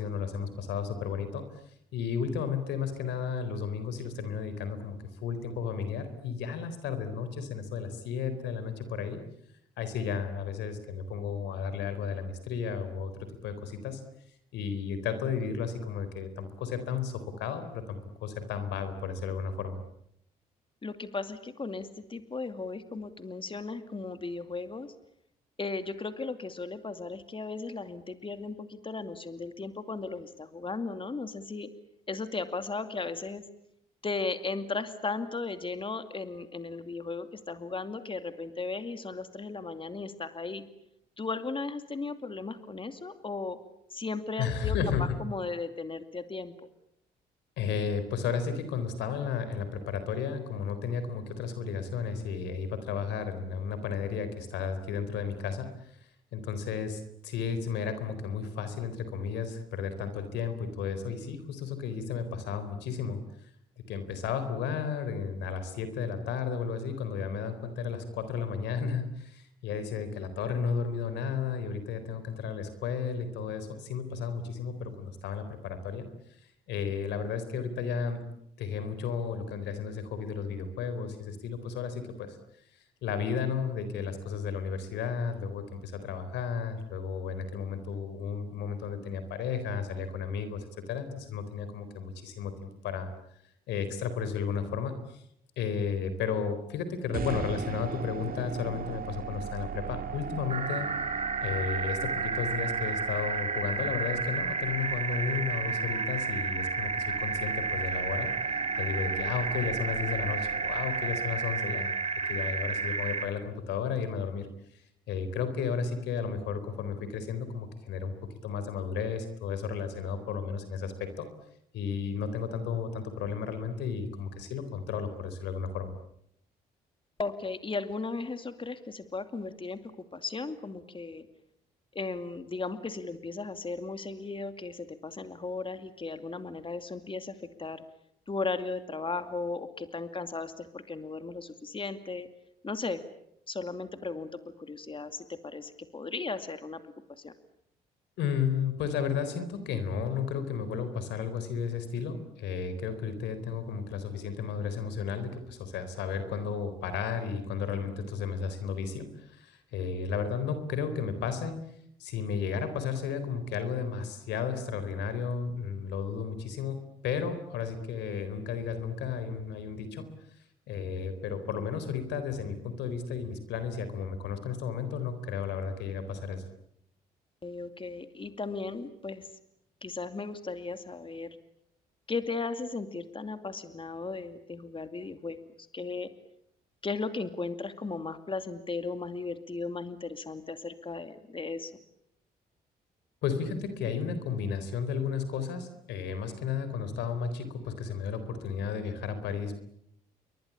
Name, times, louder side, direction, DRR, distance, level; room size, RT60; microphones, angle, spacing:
voice 1, 0.0-1.4 1.9-9.2 9.8-14.0 14.5-19.8 44.4-45.2 47.6-55.9 56.3-63.5 63.8-76.1 76.4-78.2 78.6-82.4 83.0-93.1 93.7-95.2 95.6-100.9 101.4-108.3 108.8-114.5 114.7-121.3 121.7-125.9 148.2-161.6 162.0-170.0 170.7-176.5 193.2-199.6, left 6 dB, 80° left, 11 dB, 4.1 m, -33 dB
voice 2, 20.8-24.9 25.6-31.7 32.1-33.4 34.0-40.7 41.2-43.6 43.9-46.7 127.2-131.3 131.9-137.8 138.3-142.3 142.6-143.0 143.5-144.3 144.6-146.8 147.2-147.3 177.4-179.3 179.8-181.3 182.1-185.4 185.7-186.1 186.8-191.7, left 3 dB, 30° left, 9 dB, 2.5 m, -36 dB
sound 1, 97.1-113.3, right 7 dB, 55° right, 2.6 m, -39 dB
sound 2, 100.5-113.3, right 4 dB, 35° right, 4.9 m, -32 dB
29.5 x 22.5 x 8.6 m, 0.74 s
supercardioid pair, 55°, 18 cm